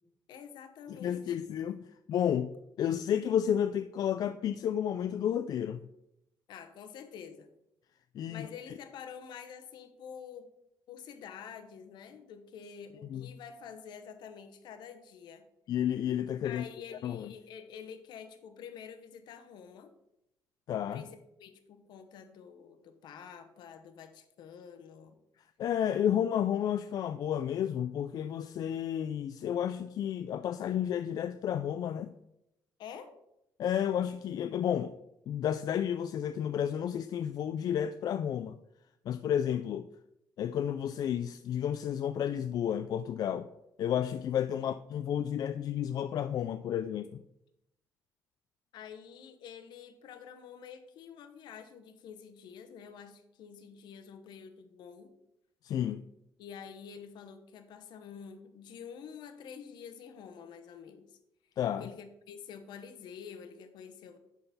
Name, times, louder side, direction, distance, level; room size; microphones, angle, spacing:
voice 1, 0.3-1.5 6.5-7.5 8.3-10.5 10.9-15.5 16.4-19.9 20.9-25.2 32.8-33.1 44.5-44.7 48.7-55.1 56.4-61.2 61.8-64.2, left 7 dB, 75° left, 0.9 m, -48 dB
voice 2, 0.9-5.8 8.1-8.5 13.1-13.3 15.7-16.6 16.9-17.3 20.7-21.1 25.6-32.1 33.6-34.9 35.3-38.6 39.1-39.9 40.4-43.5 43.8-47.2 55.6-56.0 61.6-61.9, left 9 dB, 60° left, 0.3 m, -31 dB
11.0 x 3.9 x 4.1 m
cardioid pair, 110°, 8 cm